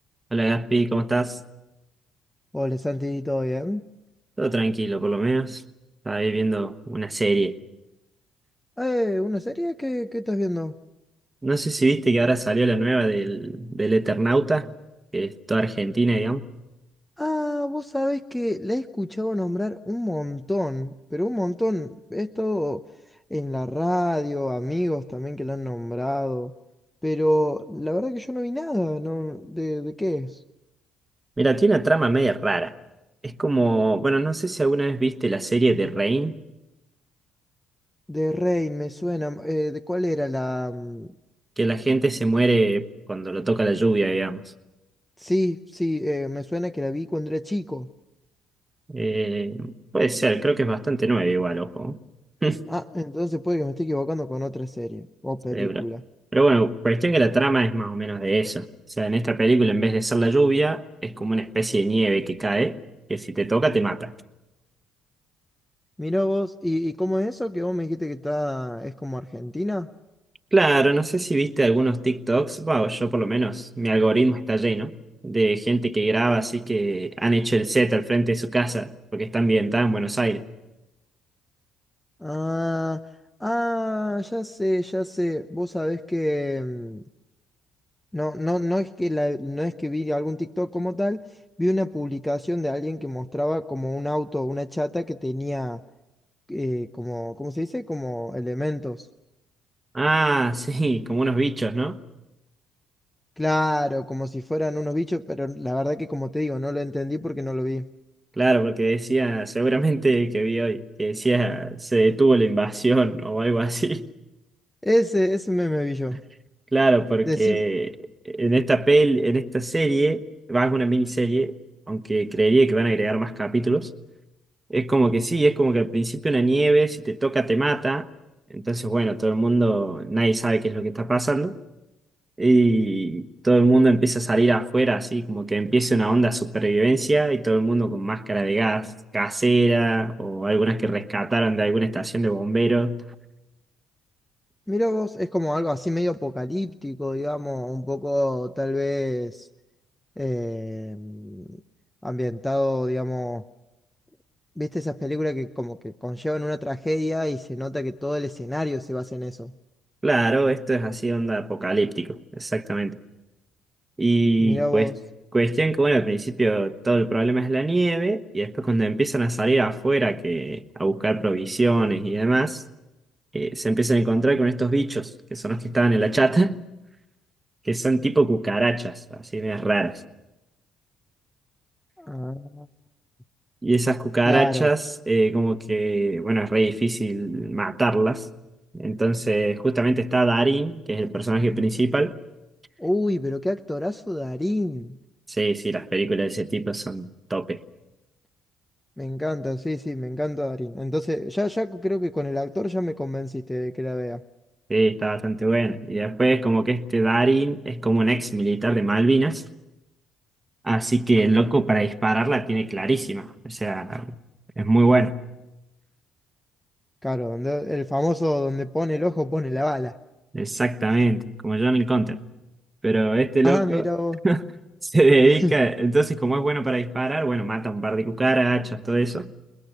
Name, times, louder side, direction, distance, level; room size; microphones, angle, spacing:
voice 1, 0.3-1.4 4.4-5.6 6.0-7.5 11.4-14.7 15.1-16.4 31.4-32.7 33.2-36.3 41.6-44.4 48.9-52.0 52.4-52.6 55.5-55.9 56.3-58.7 59.0-62.8 63.1-64.1 70.5-74.9 75.2-80.4 99.9-102.0 108.4-114.0 116.7-117.9 118.2-120.2 120.5-121.5 121.9-123.9 124.7-128.1 128.5-131.5 132.4-143.0 160.0-163.0 164.0-164.9 165.3-172.6 173.3-176.6 177.6-180.0 183.6-184.8 185.1-188.3 188.7-192.2 195.3-197.6 204.7-209.4 210.6-214.2 214.6-215.2 220.3-222.2 222.8-223.8 224.2-224.4 224.8-229.3, right 2 dB, 20° right, 1.3 m, -22 dB
voice 2, 2.5-3.8 8.8-10.8 17.2-22.8 23.3-26.5 27.0-30.4 38.1-41.1 45.2-47.9 52.7-56.0 66.0-69.9 82.2-83.0 83.4-87.0 88.1-95.8 96.5-99.1 103.4-107.9 114.8-116.2 117.2-117.6 144.7-149.5 150.2-151.6 152.0-153.4 154.6-159.5 164.4-165.0 182.0-182.7 184.3-184.7 192.8-195.0 199.0-204.2 217.0-220.0 223.4-224.2 225.4-225.5, left 1 dB, 10° left, 0.8 m, -27 dB
29.0 x 21.0 x 6.7 m
supercardioid pair, 70°, 0 cm